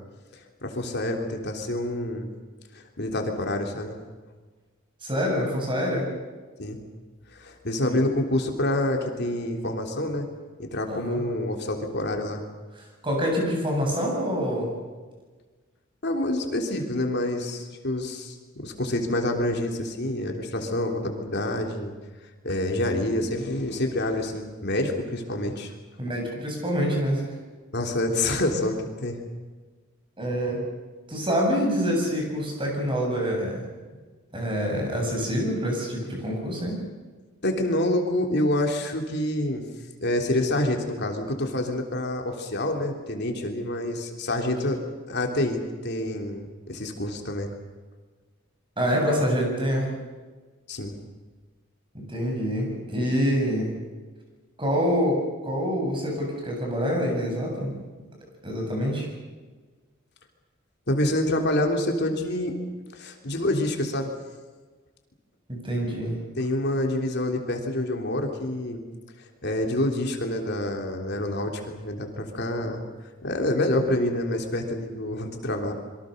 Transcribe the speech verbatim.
pra Força Aérea, vou tentar ser um militar temporário, sabe? Sério? Na Força Aérea? Sim. Eles estão abrindo concurso pra quem tem formação, né? Entrar como um oficial temporário lá. Qualquer tipo de formação ou... Alguns específicos, né? Mas acho que os, os conceitos mais abrangentes, assim, administração, contabilidade, é, engenharia, sempre, sempre abre, assim. Médico, principalmente. Médico principalmente, né? Nossa, é só o que tem. É, tu sabe dizer se curso tecnólogo é, é acessível para esse tipo de concurso, hein? Tecnólogo, eu acho que é, seria sargento, no caso. O que eu tô fazendo é para oficial, né? Tenente ali, mas sargento, ah, tem, tem esses cursos também. Ah, é para sargento tem? Sim. Entendi. E qual, qual o setor que tu quer trabalhar, né? Exato? Exatamente? Tô pensando em trabalhar no setor de, de logística, sabe? Entendi. Tem uma divisão ali perto de onde eu moro que é de logística, né, da, da aeronáutica, né, dá pra ficar, é, é melhor pra mim, né, mais perto ali do, do trabalho.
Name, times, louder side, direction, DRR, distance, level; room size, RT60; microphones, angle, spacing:
voice 1, 0.6-2.3 2.7-4.0 6.6-6.8 7.3-10.3 10.6-12.4 16.0-21.9 22.4-25.7 27.7-29.2 37.4-39.7 40.0-44.8 45.1-47.5 50.7-51.0 60.9-62.6 62.9-64.1 66.3-68.8 69.4-72.8 73.2-75.7, left 1 dB, 55° left, 3 dB, 3.5 m, -27 dB
voice 2, 5.0-6.0 10.9-11.2 12.8-14.7 26.0-27.3 30.2-30.6 31.1-33.7 34.3-36.8 48.8-49.9 51.9-53.7 54.6-57.7 58.4-59.1 65.5-66.2, equal, 25° right, 0 dB, 7.9 m, -26 dB
26.5 x 23.5 x 6.7 m, 1.3 s
head